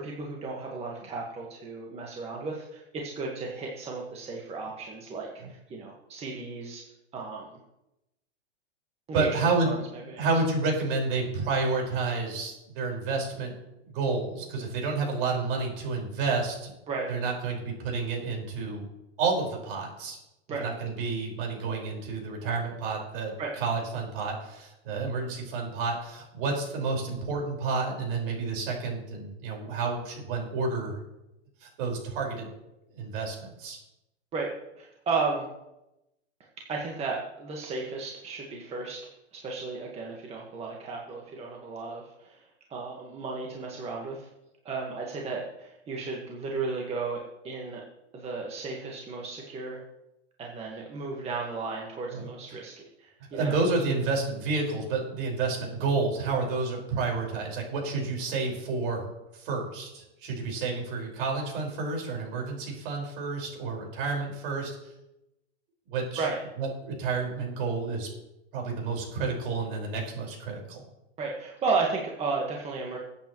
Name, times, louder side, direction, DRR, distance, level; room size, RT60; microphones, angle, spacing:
voice 1, 0.0-6.8 7.1-7.6 9.1-9.3 9.6-10.2 16.9-17.1 20.5-20.6 23.4-23.5 34.3-35.5 36.7-39.0 39.3-42.4 42.7-44.3 44.6-47.8 48.1-49.8 50.4-53.6 66.2-66.4 71.2-73.0, right 4 dB, 15° right, -1 dB, 1.6 m, -34 dB
voice 2, 9.1-9.8 10.2-13.5 13.8-16.7 17.1-18.9 19.2-20.2 20.6-31.0 31.6-32.5 32.9-33.8 52.1-52.3 53.3-59.1 59.3-64.7 65.9-66.3 66.6-68.1 68.5-70.8, right 4 dB, 50° right, 0 dB, 5.1 m, -30 dB
22.0 x 8.7 x 3.1 m, 0.90 s
hypercardioid pair, 135°, 35 cm